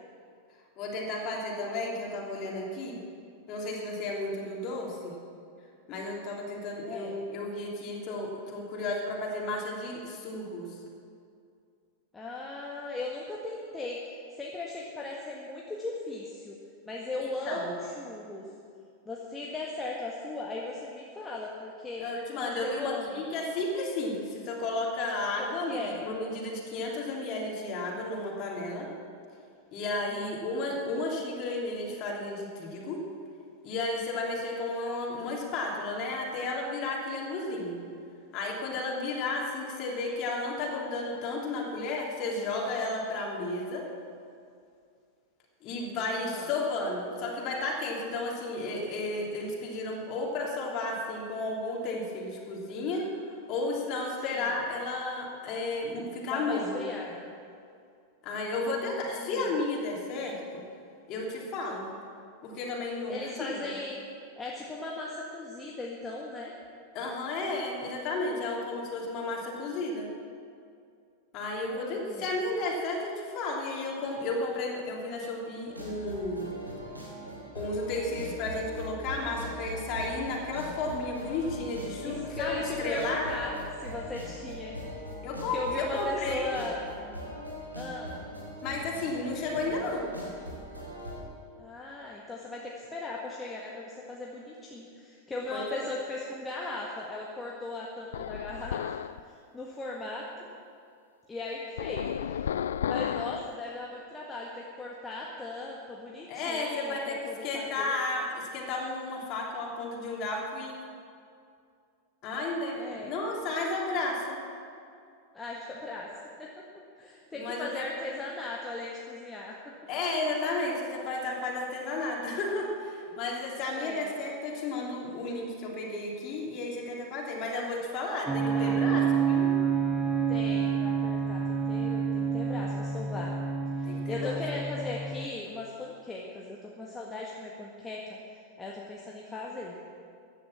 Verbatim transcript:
Vou tentar fazer também, que eu tava olhando aqui. Não sei se você é muito do doce, mas eu tava tentando. Eu, eu vi aqui e tô, tô curiosa pra fazer massa de sucos. Ah, eu nunca tentei. Sempre achei que parece ser muito difícil, mas eu amo Então, churros. Você, se der certo a sua, aí você me fala, eu te porque mando. Eu vi uma aqui que é simples, simples. Você só coloca como água, que é? uma medida de quinhentos mililitros de água numa panela. E aí, uma, uma xícara e meia de farinha de trigo. E aí, você vai mexer com uma, uma espátula, né? Até ela virar aquele anguzinho. Aí, quando ela virar, assim, que você vê que ela não tá grudando tanto na colher, você joga ela pra mesa e vai Ah, sovando. Só que vai estar quente. Então, assim, e- e- eles pediram ou para sovar assim com algum utensílio de cozinha, ou se não esperar sim. ela é, ficar Dá pra morna. esfriar. Aí eu vou tentar. Se a Sim. minha der certo, eu te falo. Porque também nunca Eles assim. fazem. É tipo uma massa cozida, então, né? Aham, é, exatamente. É como se fosse uma massa cozida. Aí eu vou ter. Se a Sim. minha der certo, eu te falo. E aí eu, com- eu comprei, eu vi na Shopee um. Uns utensílios pra gente colocar a massa pra ele sair naquela forminha bonitinha de suco Isso que que eu eu ia te estrelado. perguntar se você tinha. Eu, Que eu com- vi eu uma comprei, pessoa. Ah, mas assim, não chegou ainda não. ah, então você vai ter que esperar pra chegar pra você fazer bonitinho. Que eu vi uma Pois pessoa que é. fez com garrafa. Ela cortou a tampa da garrafa no formato e aí fez. Mas nossa, deve dar muito trabalho ter que cortar a tampa É, você bonitinho vai pra ter que poder fazer. esquentar, esquentar uma faca ou a ponta de um garfo e. Ai, né? É. Nossa, haja graça. Ai, que abraço. Tem que Mas eu fazer tenho. artesanato além de cozinhar. É, exatamente, você pode estar fazendo artesanato. Mas se a minha der É. certo, eu te mando o link que eu peguei aqui e aí você tenta fazer. Mas eu vou te falar, tem que ter braço, viu? Tem, pra apertar, tem que ter, tem que ter braço pra sovar. Tem que ter Eu tô querendo braço. fazer aqui umas panquecas. Eu tô com uma saudade de comer panqueca. Aí eu tô pensando em fazer.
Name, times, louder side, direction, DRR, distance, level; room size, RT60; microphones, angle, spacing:
voice 1, 0.8-3.0 3.5-5.1 5.9-10.7 17.4-17.7 22.0-28.9 29.7-33.0 33.6-37.8 38.3-43.8 45.6-53.1 53.5-56.8 58.2-60.4 61.1-61.9 62.4-63.7 66.9-70.1 71.3-76.5 77.5-83.3 85.2-86.5 88.6-90.1 95.5-95.6 106.3-110.7 112.2-114.4 117.3-117.9 119.9-129.5 133.8-134.4, left 2 dB, 40° left, -2 dB, 3.1 m, -33 dB
voice 2, 6.8-7.2 12.1-16.6 16.9-18.5 19.1-22.0 22.4-23.3 25.4-26.0 30.1-30.3 46.2-46.5 54.2-54.6 56.3-57.2 58.5-59.5 63.1-64.0 64.4-66.5 71.6-72.3 82.0-83.5 83.8-84.8 85.5-86.8 87.8-88.2 91.6-99.0 99.5-100.3 101.3-102.4 102.9-108.0 112.7-113.1 115.3-116.1 116.4-116.7 117.0-119.6 123.7-124.1 128.4-129.1 130.3-133.3 133.8-139.7, left 2 dB, 10° left, -3 dB, 1.6 m, -38 dB
sound 1, 75.6-91.2, equal, 85° right, 3.6 m, -41 dB
sound 2, 98.1-99.2 101.8-103.5, left 9 dB, 65° left, 0.4 m, -32 dB
sound 3, 128.3-135.3, right 6 dB, 10° right, 1.2 m, -28 dB
15.0 x 10.0 x 7.4 m, 2.4 s
figure-of-eight pair, 90°, 0 cm